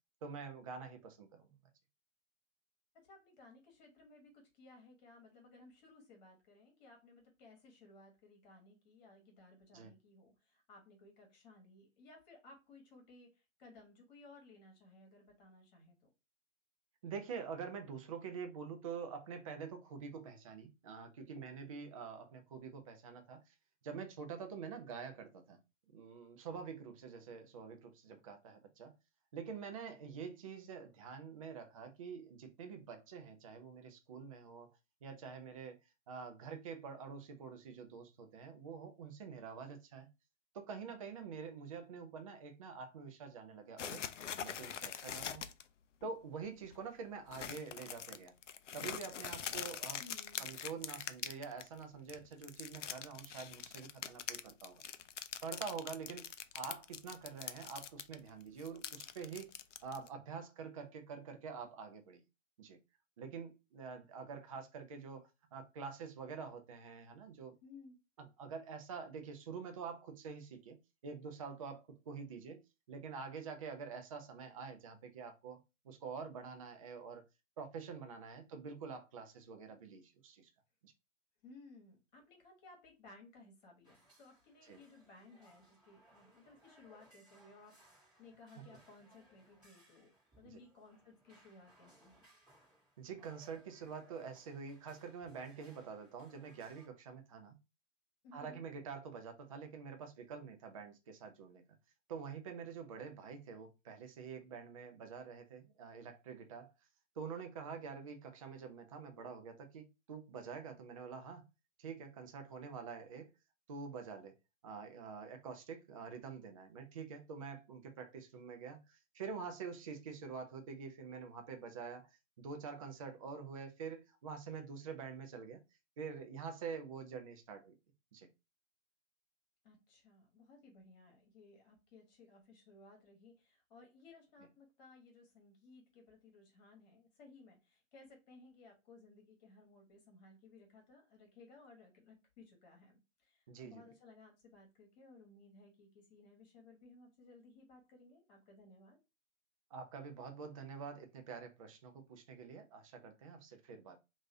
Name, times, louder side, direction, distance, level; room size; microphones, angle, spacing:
voice 1, 0.2-1.5 9.7-9.9 17.0-23.4 23.8-25.6 25.9-29.0 29.3-34.7 35.0-35.8 36.1-40.1 40.5-44.1 44.4-45.5 46.0-48.3 48.7-50.0 50.4-54.8 55.4-56.3 56.5-62.2 62.6-62.8 63.2-67.6 68.4-70.8 71.0-72.6 72.9-77.2 77.6-80.5 80.8-80.9 84.6-84.8 90.4-90.6 93.0-97.6 98.3-101.6 102.1-106.7 107.2-111.4 111.8-113.3 113.7-114.3 114.6-122.1 122.4-125.6 126.0-127.7 128.1-128.3 143.5-143.8 149.7-154.0, right 5 dB, 30° right, 0.4 m, -47 dB
voice 2, 2.9-16.1 50.0-50.5 67.6-68.0 81.4-92.2 98.2-98.6 129.6-149.0, left 3 dB, 35° left, 1.4 m, -60 dB
sound 1, 43.8-45.6 46.0-46.1 46.4-46.8 47.3-51.8 52.1-58.1 58.4-60.1, left 8 dB, 70° left, 0.5 m, -43 dB
sound 2, 83.8-96.9, right 1 dB, 10° right, 1.3 m, -67 dB
2.9 x 2.7 x 2.6 m
figure-of-eight pair, 115°, 38 cm